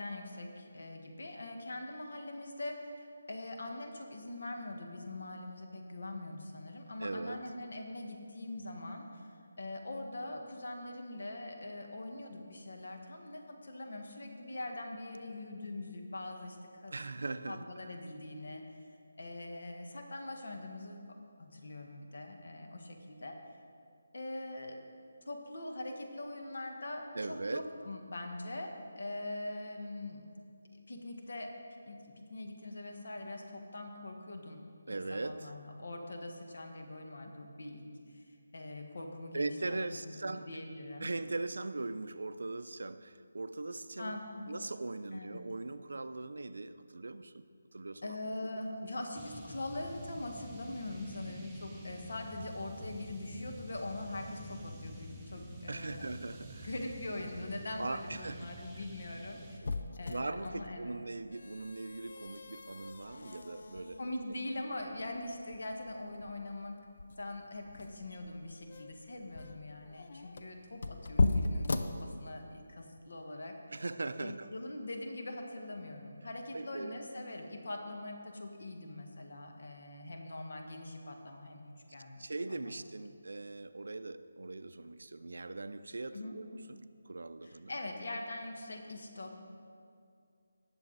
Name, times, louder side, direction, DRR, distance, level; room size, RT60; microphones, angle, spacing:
voice 1, 0.0-9.3 9.6-16.6 16.8-16.9 17.5-18.6 19.2-21.0 21.4-23.4 24.1-24.8 25.2-30.3 30.9-31.5 31.9-38.2 38.5-41.1 44.0-44.5 45.1-45.4 48.0-56.1 56.6-61.0 64.0-66.8 67.2-71.7 72.0-73.5 74.2-82.2 82.5-82.6 86.1-86.4 87.4-89.4, left 2 dB, 60° left, 3 dB, 1.5 m, -43 dB
voice 2, 7.0-7.4 16.9-17.7 27.1-27.7 34.9-35.5 39.3-40.5 41.0-44.2 44.5-47.5 47.7-48.5 55.7-56.7 57.8-58.5 59.6-59.7 60.1-64.0 73.7-74.5 76.5-76.9 82.2-87.7, right 2 dB, 70° right, 11 dB, 0.5 m, -40 dB
sound 1, 49.1-59.6, right 1 dB, 5° right, 0.6 m, -48 dB
sound 2, 58.5-72.7, left 3 dB, 45° left, 0.6 m, -38 dB
18.5 x 7.0 x 4.1 m, 2.3 s
figure-of-eight pair, 175°, 0 cm